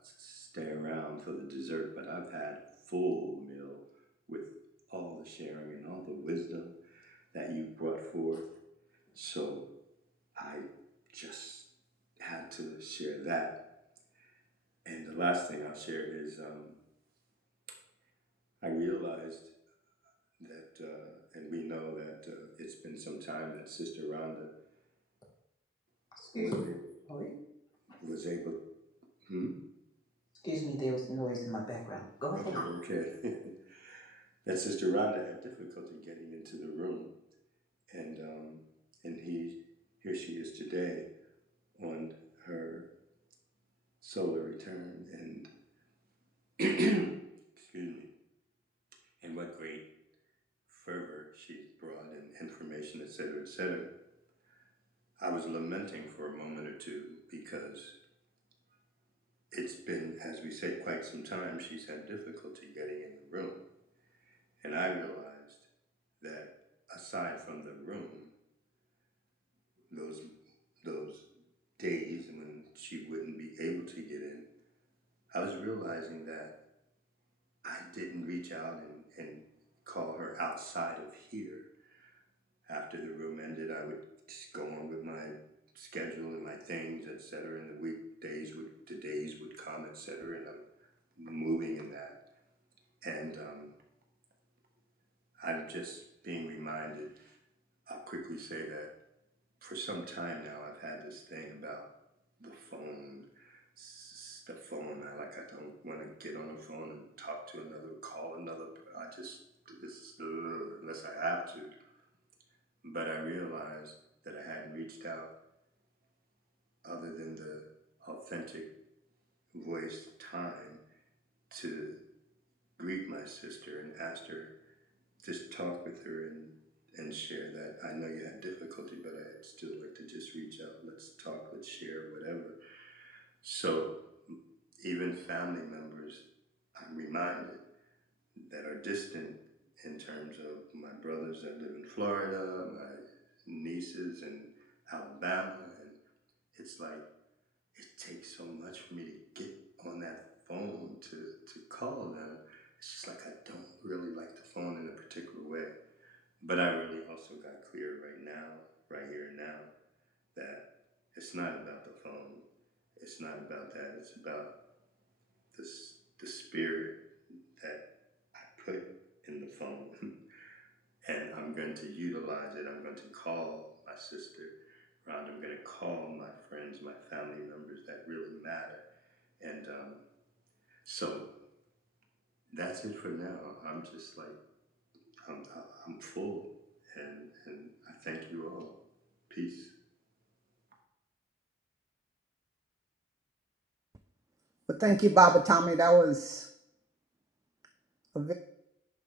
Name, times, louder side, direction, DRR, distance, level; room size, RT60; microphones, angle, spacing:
voice 1, 0.2-2.6 2.9-3.8 4.3-4.4 4.9-8.4 9.1-9.7 10.3-10.6 11.1-11.6 12.2-13.5 14.2-14.3 14.8-16.7 18.6-19.4 20.4-24.5 26.2-26.7 28.0-28.6 29.2-29.5 32.4-33.4 33.7-37.1 37.9-38.6 39.0-39.5 40.0-41.0 41.7-42.8 44.0-45.4 46.6-47.2 47.6-48.0 49.2-49.8 50.7-53.9 55.2-57.9 59.5-63.6 64.6-65.5 66.2-66.5 66.9-68.3 69.9-70.3 70.8-71.2 71.8-74.4 75.3-76.5 77.6-79.4 79.9-82.1 82.7-84.0 84.3-85.3 85.7-88.0 88.2-90.6 91.2-92.1 93.0-93.7 95.3-97.4 97.9-98.9 99.6-101.8 102.4-109.4 109.6-111.7 112.8-113.9 114.2-115.3 116.8-117.6 118.0-118.6 119.5-120.8 121.5-122.0 122.8-124.5 125.2-126.5 126.9-134.0 134.3-134.4 134.8-136.2 136.7-137.6 138.4-139.3 139.8-143.0 143.5-144.5 144.9-145.9 146.5-147.0 147.7-149.5 149.8-150.2 150.5-155.7 156.0-158.6 158.9-159.7 160.4-160.6 161.1-162.4 163.0-164.5 165.5-165.9 166.2-166.9 167.3-167.8 168.3-168.8 169.2-170.7 171.0-178.8 179.4-180.0 180.7-181.3 182.5-184.3 185.2-186.4 186.8-188.7 189.3-189.7, right 1 dB, 55° right, 1 dB, 1.6 m, -40 dB
voice 2, 26.2-26.7 27.1-27.3 30.4-32.6, equal, 25° left, -4 dB, 2.5 m, -36 dB
voice 3, 194.8-196.4 198.2-198.3, right 2 dB, 20° right, 7 dB, 0.4 m, -23 dB
10.5 x 5.1 x 3.5 m, 0.84 s
head